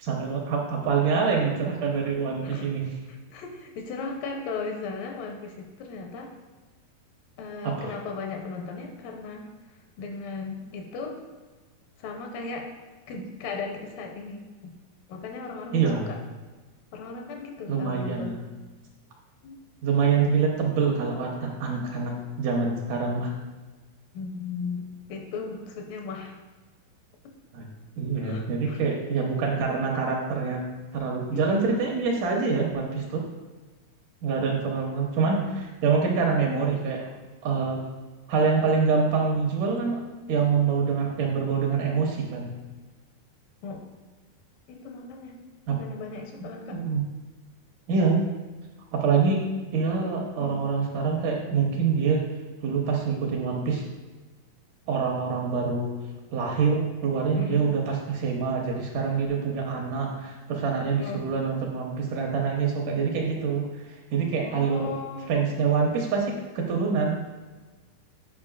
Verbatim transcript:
Sangat lengkap, kapalnya yang dicerahkan dari One Piece ini. Dicerahkan kalau misalnya One Piece itu ternyata uh, kenapa banyak penontonnya, karena dengan itu sama kayak ke- keadaan kita saat ini, makanya orang-orang iya. suka. Orang-orang kan gitu. Lumayan, kan? lumayan relatable kalau kata anak-anak zaman sekarang mah. Hmm, itu maksudnya mah. Iya, jadi kayak ya bukan karena karakternya terlalu, jalan ceritanya biasa aja ya One Piece tuh, nggak ada terlalu, cuman ya mungkin karena memori kayak uh, hal yang paling gampang dijual kan yang berbau dengan yang berbau dengan emosi kan. Oh, itu makanya makanya banyak yang suka kan. Hmm. Iya, apalagi ya orang-orang sekarang kayak mungkin dia dulu pas ngikutin One Piece orang-orang baru lahir keluarnya dia udah pas S M A, jadi sekarang dia udah punya anak, terus anaknya disuruh nonton One Piece, ternyata anaknya suka, jadi kayak gitu. Jadi kayak ayo fansnya One Piece pasti keturunan.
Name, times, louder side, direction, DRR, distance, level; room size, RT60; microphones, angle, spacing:
voice 1, 0.0-3.0 7.6-7.9 15.7-16.1 17.7-18.4 19.8-23.3 27.5-27.7 28.0-30.6 30.9-33.2 34.2-37.1 37.4-37.8 38.3-40.0 40.3-42.5 45.7-45.8 46.7-47.0 47.9-48.2 48.9-49.4 49.7-52.2 52.6-53.8 54.9-55.9 56.3-64.9 65.3-67.2, right 5 dB, 75° right, 0 dB, 2.2 m, -25 dB
voice 2, 3.1-6.3 7.4-9.5 10.0-11.2 12.0-12.7 13.1-14.7 15.1-16.2 16.9-18.4 19.4-19.6 24.1-26.4 28.2-28.8 31.3-31.7 34.3-34.6 43.6-43.8 44.7-45.4 45.7-46.8 50.4-50.6 57.4-57.7 60.9-61.3 64.4-65.8, left 4 dB, 80° left, 2 dB, 2.3 m, -37 dB
9.7 x 5.1 x 2.4 m, 1.3 s
omnidirectional pair, 4.2 m